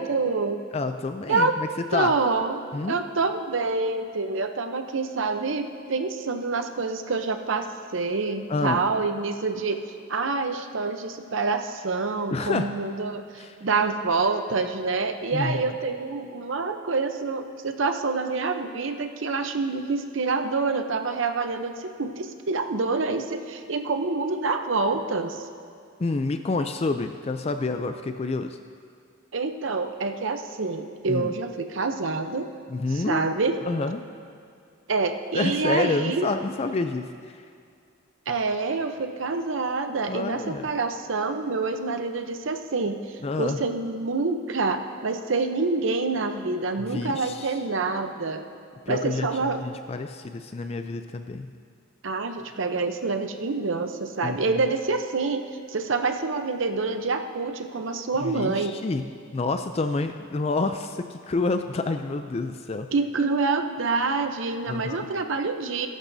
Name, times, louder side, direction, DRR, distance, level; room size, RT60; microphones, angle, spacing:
voice 1, 0.0-0.6 1.3-1.6 1.9-2.6 2.9-7.7 7.9-9.8 10.1-13.3 13.6-25.5 29.3-32.5 32.9-33.5 34.9-36.3 38.3-48.4 48.9-49.6 52.0-58.7 62.9-65.9, right 3 dB, 65° right, 7 dB, 0.7 m, -27 dB
voice 2, 0.7-2.1 2.7-3.0 8.5-8.8 12.3-12.7 13.4-13.6 15.3-15.6 26.0-28.6 31.1-31.3 32.7-33.2 33.6-34.0 35.3-37.1 40.1-40.7 43.2-43.6 46.8-47.5 48.9-51.5 54.2-54.6 58.2-59.0 59.3-62.9 64.7-65.1, left 3 dB, 30° left, 8 dB, 0.4 m, -28 dB
20.5 x 11.5 x 2.7 m, 2.3 s
head